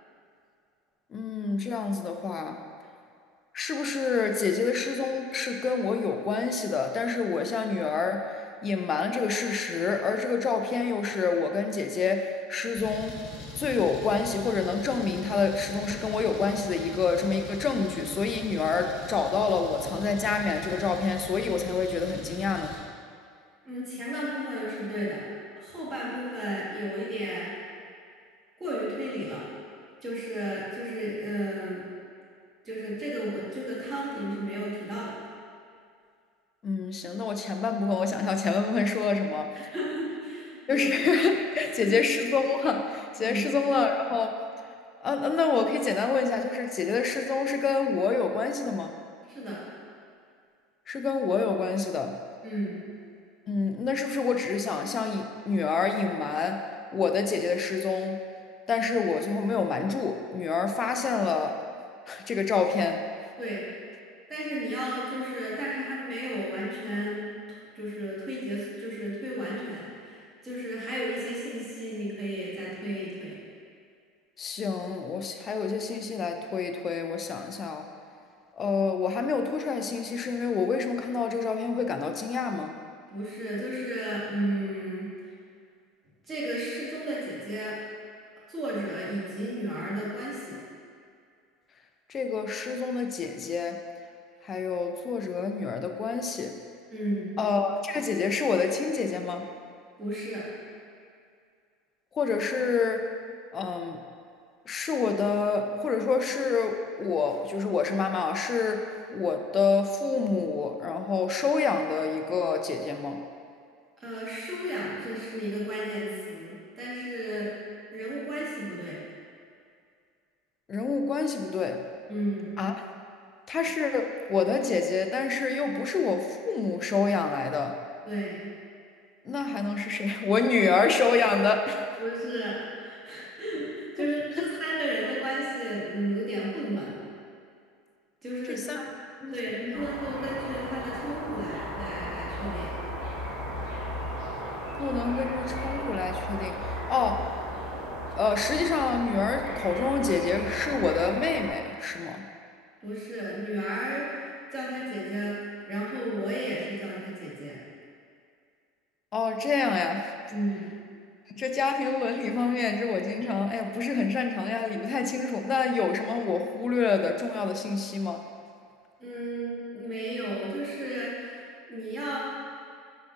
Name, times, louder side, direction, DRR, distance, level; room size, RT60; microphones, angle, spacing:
voice 1, 1.1-2.6 3.5-13.2 13.6-22.7 36.6-39.5 40.7-44.4 45.0-49.0 50.9-52.2 53.5-56.7 56.9-58.2 58.7-61.6 62.1-63.0 74.4-77.9 78.6-82.7 92.1-93.8 94.4-96.6 97.4-99.5 102.1-103.1 103.5-104.0 104.7-108.9 109.1-113.2 120.7-121.8 122.6-122.8 123.5-127.8 129.3-131.9 134.0-134.1 138.5-138.9 139.2-139.8 144.8-147.4 148.2-152.3 159.1-160.1 161.3-168.3, left 5 dB, 35° left, 5 dB, 0.3 m, -27 dB
Engine, 12.8-22.8, left 3 dB, 60° left, 1.0 m, -41 dB
voice 2, 23.6-25.2 25.6-27.6 28.6-29.4 30.0-31.8 32.6-35.2 39.7-40.9 41.8-41.9 43.2-43.4 49.3-49.6 52.4-52.8 63.4-63.6 64.3-67.2 67.7-73.4 83.1-85.1 86.3-87.8 88.5-90.5 96.9-97.4 100.0-100.5 114.0-117.5 117.9-119.0 122.1-122.5 128.0-128.5 132.0-137.0 138.2-138.8 139.3-142.7 152.8-157.6 160.3-160.7 169.0-172.2, equal, 25° right, -7 dB, 1.4 m, -33 dB
sound 1, 139.7-151.5, equal, 75° right, 1.2 m, -35 dB
4.9 x 3.6 x 2.5 m, 2.2 s
supercardioid pair, 115°, 0 cm